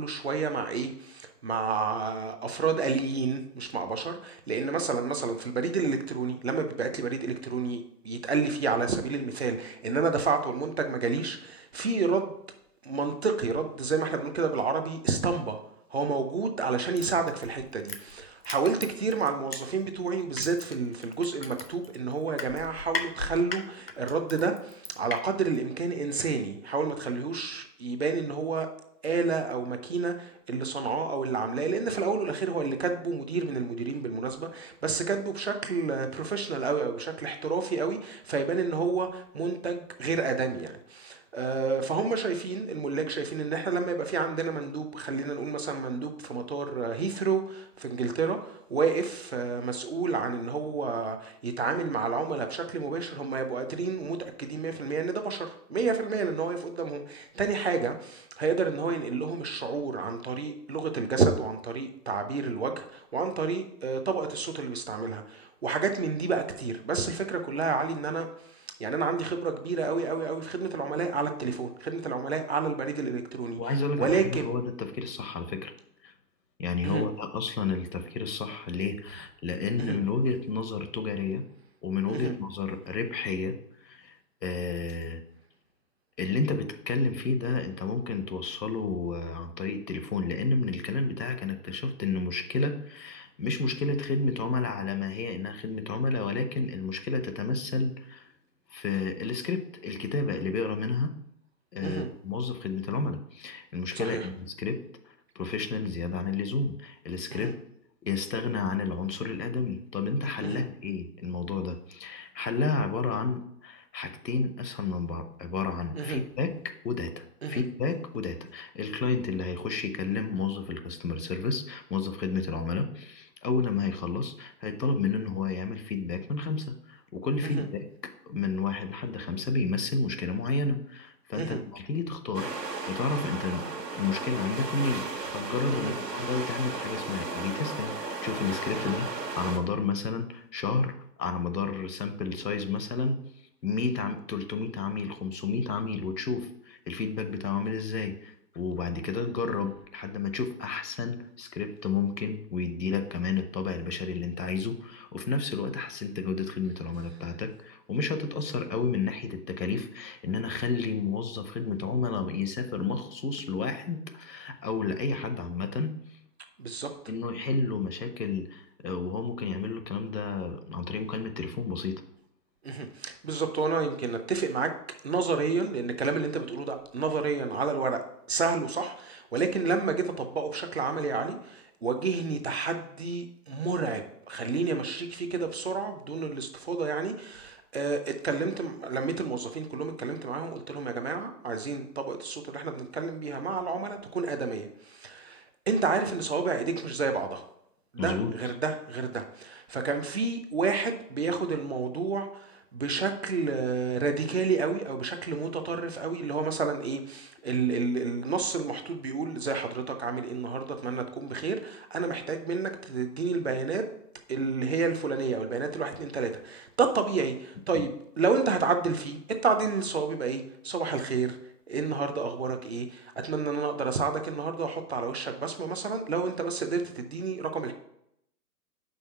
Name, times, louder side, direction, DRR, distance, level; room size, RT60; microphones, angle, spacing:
voice 1, 0.0-12.3 12.8-15.6 15.9-28.7 29.0-73.6 74.0-74.5 76.8-77.0 79.8-80.0 82.1-82.3 101.8-102.1 103.9-104.3 107.3-107.5 110.4-110.6 115.9-116.2 117.4-117.6 127.4-127.7 131.3-131.6 135.7-135.9 138.7-138.9 166.6-166.9 172.6-174.7 175.0-178.0 178.3-197.4 197.9-213.9 214.3-221.4 221.7-227.7, right 4 dB, 40° right, 7 dB, 0.6 m, -30 dB
Crushing, 17.0-20.0 20.3-25.2 25.5-25.6, left 4 dB, 40° left, 0.5 m, -37 dB
voice 2, 73.6-75.7 76.0-76.1 76.6-81.4 81.8-83.5 83.8-84.2 84.4-85.2 86.2-98.2 98.7-101.1 101.7-104.8 105.3-107.5 108.0-132.5 132.9-133.6 133.9-140.9 141.2-143.2 143.6-166.0 167.1-172.0 198.0-198.3 217.7-217.9, left 4 dB, 80° left, 9 dB, 1.0 m, -31 dB
sound 1, 132.3-139.6, right 4 dB, 70° right, 1.3 m, -35 dB
5.4 x 3.9 x 5.6 m, 0.75 s
hypercardioid pair, 150°, 50 cm